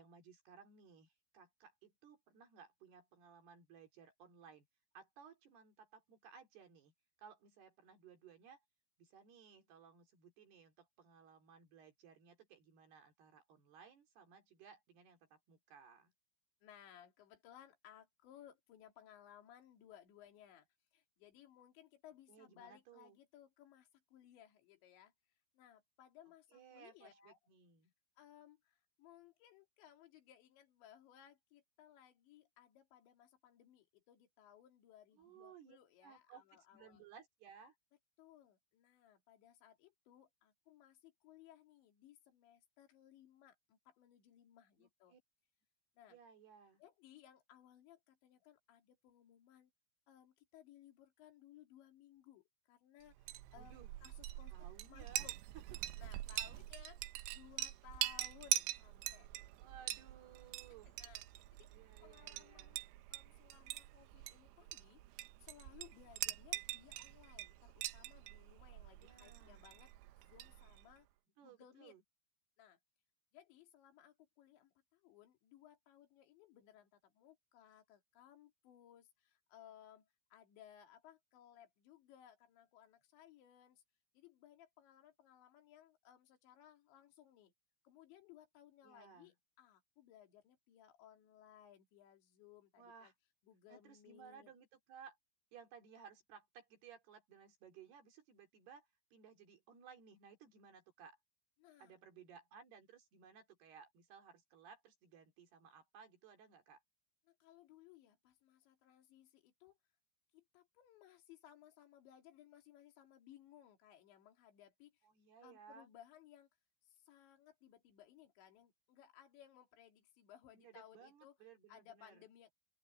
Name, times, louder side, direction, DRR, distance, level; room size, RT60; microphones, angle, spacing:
voice 1, 0.0-4.7 4.9-6.9 7.2-8.6 9.0-16.1 22.3-23.2 26.5-27.9 35.1-37.8 44.8-45.2 46.1-46.8 53.6-53.9 54.5-55.3 59.6-60.9 61.7-62.7 69.0-69.6 71.4-72.0 88.8-89.3 92.8-93.1 93.7-95.2 95.5-101.2 101.8-106.8 115.0-115.9 120.5-122.3, right 7 dB, 55° right, 4.7 m, -60 dB
voice 2, 16.6-20.7 20.9-25.1 25.5-27.4 28.2-37.1 38.2-45.2 46.0-46.2 46.8-49.7 50.1-54.5 54.9-55.4 56.0-57.0 57.3-59.3 60.8-61.7 62.0-65.0 65.4-69.9 70.2-71.1 71.4-72.0 72.6-72.8 73.3-83.8 84.1-87.5 87.8-93.1 93.4-94.5 101.6-102.0 107.3-109.8 110.3-115.1 115.4-116.5 116.8-121.4 121.7-122.5, left 11 dB, 65° left, 5.1 m, -62 dB
Chink clink, 53.1-70.9, right 16 dB, 80° right, 3.2 m, -44 dB
open air
omnidirectional pair, 5.9 m